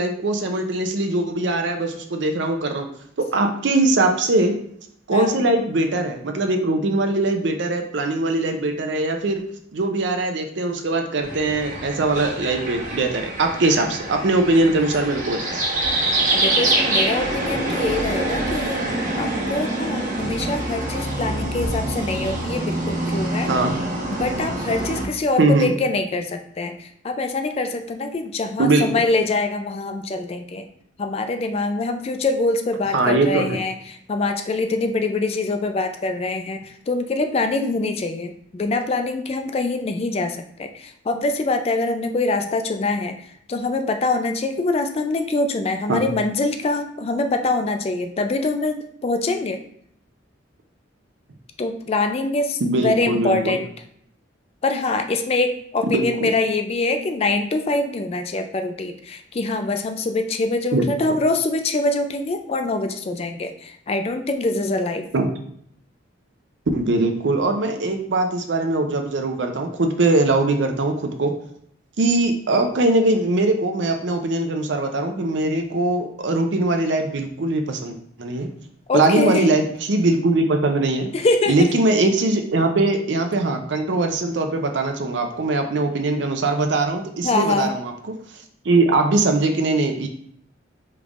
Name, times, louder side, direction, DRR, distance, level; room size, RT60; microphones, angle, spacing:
voice 1, 0.0-2.9 3.2-4.6 5.1-9.4 9.7-15.6 23.5-23.7 25.4-25.7 28.6-29.0 32.9-33.6 45.9-46.0 52.6-53.6 55.9-56.3 60.7-60.9 65.1-65.3 66.7-71.3 72.0-78.5 78.9-81.1 81.5-88.2 88.6-90.1, right 2 dB, 65° right, 5 dB, 0.5 m, -21 dB
Chaffinch Male Bird Song, 11.2-25.1, right 2 dB, 40° right, 1.0 m, -25 dB
voice 2, 16.3-18.8 19.2-23.5 24.1-30.6 31.0-43.2 43.5-49.6 51.6-53.7 54.6-65.1 78.9-79.5 81.1-81.7 87.2-87.7, left 2 dB, 30° left, 7 dB, 0.3 m, -24 dB
5.1 x 3.3 x 2.4 m, 0.66 s
head